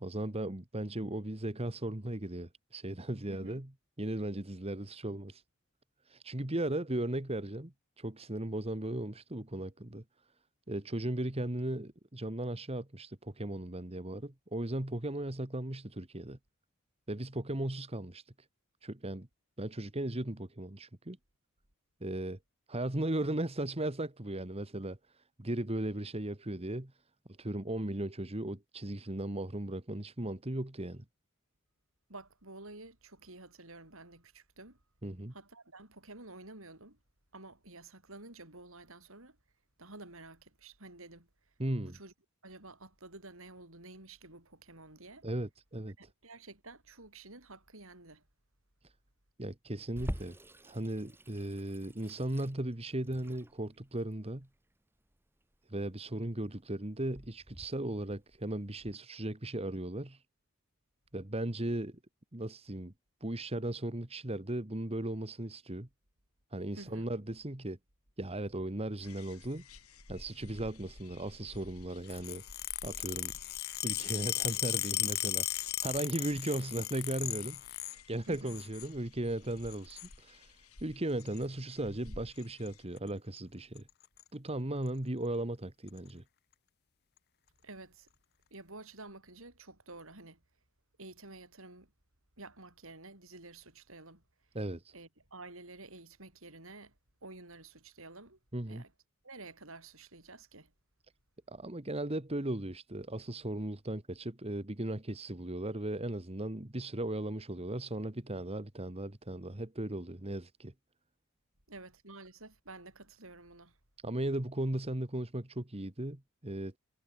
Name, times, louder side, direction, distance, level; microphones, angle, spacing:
voice 1, 0.0-3.7 4.0-5.4 6.1-10.0 10.7-16.4 17.1-18.2 18.8-19.3 19.6-21.2 22.0-22.4 22.7-26.9 27.4-31.1 35.0-35.3 41.6-42.0 45.2-46.0 48.8-48.9 49.4-50.4 50.6-54.5 55.7-60.2 61.1-62.0 62.3-62.9 63.2-65.9 66.5-67.8 68.2-69.7 70.1-72.4 72.8-73.3 73.8-83.9 84.3-86.2 94.6-94.9 98.5-98.8 101.5-110.7 114.0-116.8, right 1 dB, 30° right, 1.7 m, -37 dB
voice 2, 3.3-3.6 32.1-34.8 35.3-37.0 37.3-39.4 39.8-41.3 41.8-42.1 42.4-45.3 46.0-48.3 66.7-67.1 78.3-78.6 87.6-88.1 88.5-90.4 91.0-91.9 92.4-94.2 94.9-96.9 97.2-98.4 98.7-98.9 99.2-100.7 111.7-113.8, right 2 dB, 65° right, 7.3 m, -51 dB
Water tap faucet / Sink (filling or washing), 50.0-58.9, equal, 10° right, 1.8 m, -47 dB
sound 1, 69.0-82.8, left 2 dB, 85° left, 3.2 m, -54 dB
sound 2, 72.1-78.0 78.3-78.9 79.6-80.1 81.2-81.4 82.4-82.7 83.0-83.1 83.4-83.5 83.8-84.2 84.9-85.0 85.9-86.0, left 15 dB, 50° left, 0.7 m, -36 dB
head